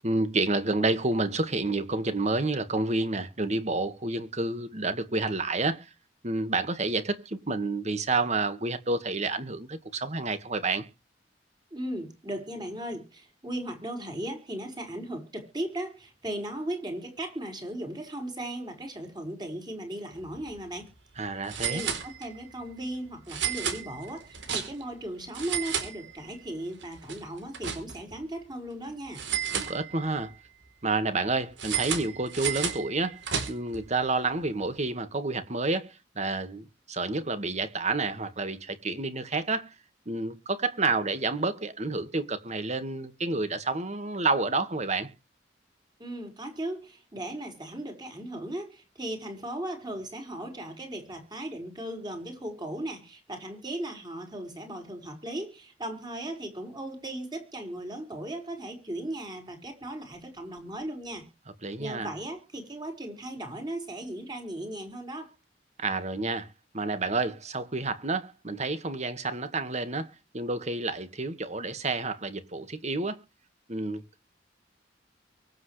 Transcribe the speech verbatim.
Ừm, chuyện là gần đây khu mình xuất hiện nhiều công trình mới như là công viên nè, đường đi bộ, khu dân cư đã được quy hoạch lại á. Ừm, bạn có thể giải thích giúp mình vì sao mà quy hoạch đô thị lại ảnh hưởng tới cuộc sống hàng ngày không vậy bạn? Ừm, được nha bạn ơi. Quy hoạch đô thị á, thì nó sẽ ảnh hưởng trực tiếp đó, vì nó quyết định cái cách mà sử dụng cái không gian và cái sự thuận tiện khi mà đi lại mỗi ngày mà bạn. À ra thế. Khi mà có thêm cái công viên hoặc là cái đường đi bộ á, thì cái môi trường sống á, nó sẽ được cải thiện và cộng đồng á, thì cũng sẽ gắn kết hơn luôn đó nha. Cũng có ích quá ha. Mà này bạn ơi, mình thấy nhiều cô chú lớn tuổi á, ừm, người ta lo lắng vì mỗi khi mà có quy hoạch mới á, là sợ nhất là bị giải tỏa nè, hoặc là bị phải chuyển đi nơi khác á. Ừm, có cách nào để giảm bớt cái ảnh hưởng tiêu cực này lên cái người đã sống lâu ở đó không vậy bạn? Ừm, có chứ. Để mà giảm được cái ảnh hưởng á, thì thành phố á, thường sẽ hỗ trợ cái việc là tái định cư gần cái khu cũ nè, và thậm chí là họ thường sẽ bồi thường hợp lý. Đồng thời á, thì cũng ưu tiên giúp cho người lớn tuổi á, có thể chuyển nhà và kết nối lại với cộng đồng mới luôn nha. Hợp lý Nhờ nha. vậy á, thì cái quá trình thay đổi nó sẽ diễn ra nhẹ nhàng hơn đó. À, rồi nha. Mà này bạn ơi, sau quy hoạch đó, mình thấy không gian xanh nó tăng lên á, nhưng đôi khi lại thiếu chỗ để xe hoặc là dịch vụ thiết yếu á. Ừm,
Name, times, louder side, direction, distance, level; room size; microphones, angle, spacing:
voice 1, 0.0-5.9 6.2-10.9 21.2-21.8 29.5-30.3 30.8-33.2 33.5-39.7 40.1-45.1 61.6-62.1 65.8-66.5 66.7-73.2 73.7-74.0, right 3 dB, 40° right, 1.8 m, -29 dB
voice 2, 11.7-20.9 21.7-29.2 46.0-61.2 61.8-65.3, right 1 dB, 25° right, 5.5 m, -37 dB
sound 1, 20.3-20.5 20.8-20.9 21.5-22.5 23.3-25.0 25.3-26.5 26.8-28.2 29.1-30.3 31.6-33.8, right 8 dB, 85° right, 3.7 m, -33 dB
24.0 x 7.9 x 3.3 m
head